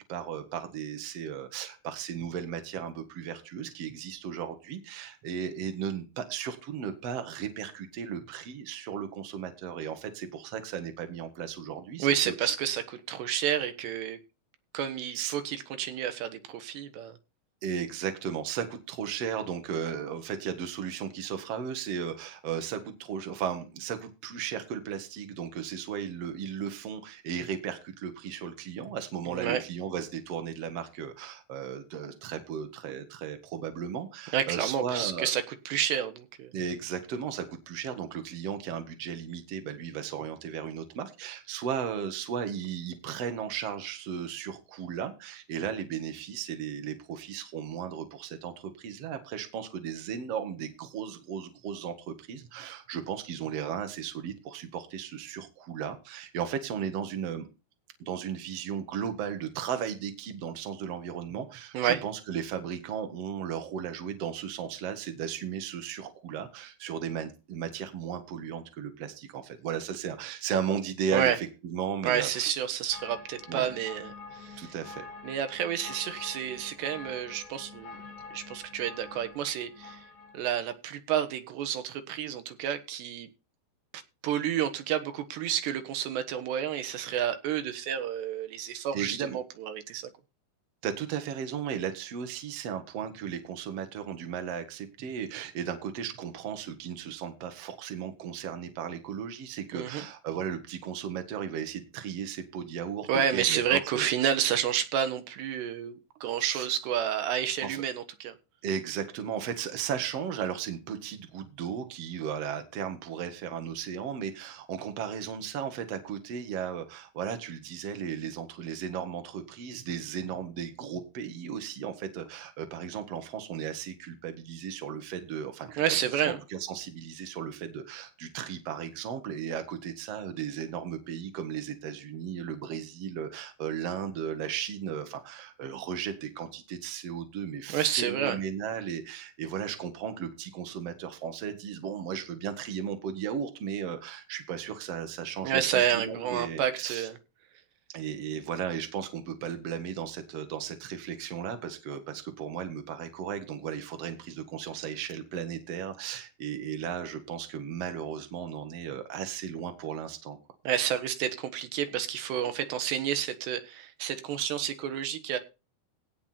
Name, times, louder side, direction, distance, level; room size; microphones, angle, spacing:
voice 1, 0.0-12.3 15.1-15.3 17.6-35.3 36.5-57.5 58.0-72.5 73.5-73.7 74.6-75.1 88.9-89.4 90.8-104.1 106.4-106.7 107.6-107.8 108.6-147.1 147.9-160.4, right 8 dB, 50° right, 2.1 m, -35 dB
voice 2, 12.0-14.2 14.7-17.2 29.3-29.6 34.3-36.5 61.7-62.0 71.1-71.4 72.0-74.8 75.2-78.0 78.3-80.0 80.3-83.3 83.9-90.1 99.7-100.1 103.1-108.4 125.8-126.4 137.7-138.4 145.4-147.2 160.7-165.4, right 10 dB, 90° right, 3.6 m, -30 dB
sound 1, 72.9-80.5, left 4 dB, 65° left, 6.9 m, -46 dB
17.0 x 6.0 x 4.4 m
omnidirectional pair, 4.7 m